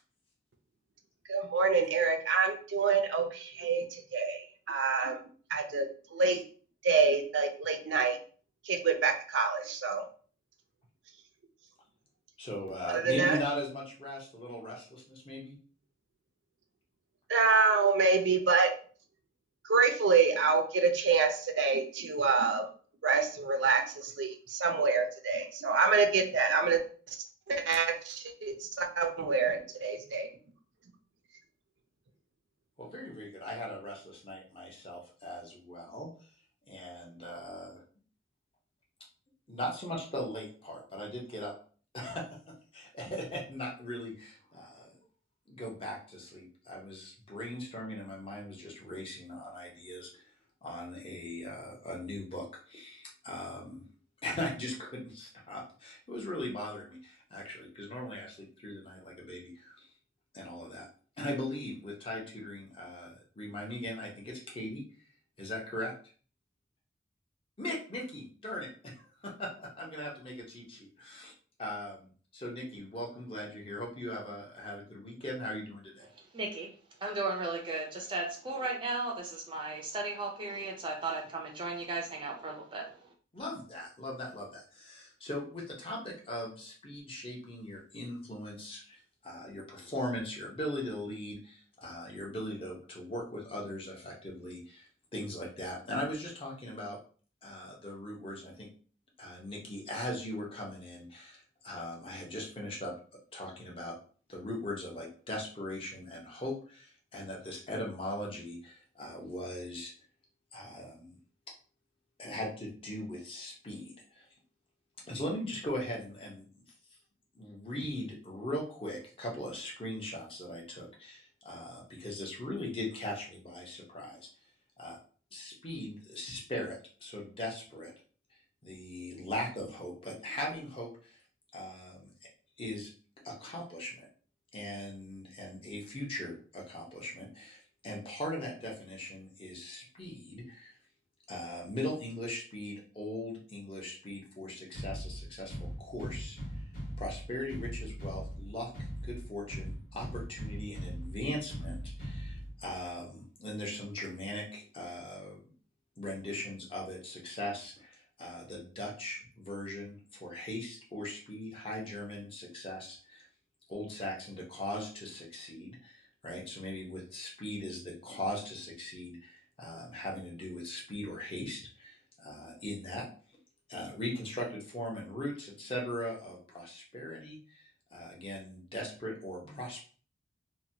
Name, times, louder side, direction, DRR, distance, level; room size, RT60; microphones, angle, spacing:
voice 1, 1.3-3.8 4.1-5.2 5.5-6.4 6.8-8.2 8.7-10.0 12.9-13.4 17.3-18.7 19.7-22.7 23.0-26.8 27.5-30.3, right 5 dB, 85° right, 7 dB, 0.5 m, -27 dB
voice 2, 12.4-15.6 32.8-36.1 36.7-37.8 39.5-41.5 41.9-42.2 42.7-44.9 45.5-50.2 50.6-53.8 54.2-59.9 60.3-60.9 61.2-64.8 65.4-65.9 67.6-71.3 71.6-72.1 72.3-76.1 83.3-97.0 97.4-98.7 99.2-102.9 103.3-104.0 104.3-109.9 110.5-111.2 112.2-114.3 115.1-116.6 117.3-124.3 124.8-125.0 125.3-127.9 128.6-131.2 131.5-132.1 132.6-132.9 133.2-134.1 134.5-140.7 141.3-146.6 147.0-148.7 149.0-155.4 156.0-163.3 163.7-173.1 173.7-179.8, left 1 dB, 30° left, -2 dB, 0.7 m, -40 dB
voice 3, 76.3-76.7 77.0-83.1, right 3 dB, 25° right, -1 dB, 0.4 m, -36 dB
sound 1, 144.7-152.7, equal, 50° left, 1.3 m, -40 dB
2.9 x 2.2 x 2.7 m, 0.41 s
head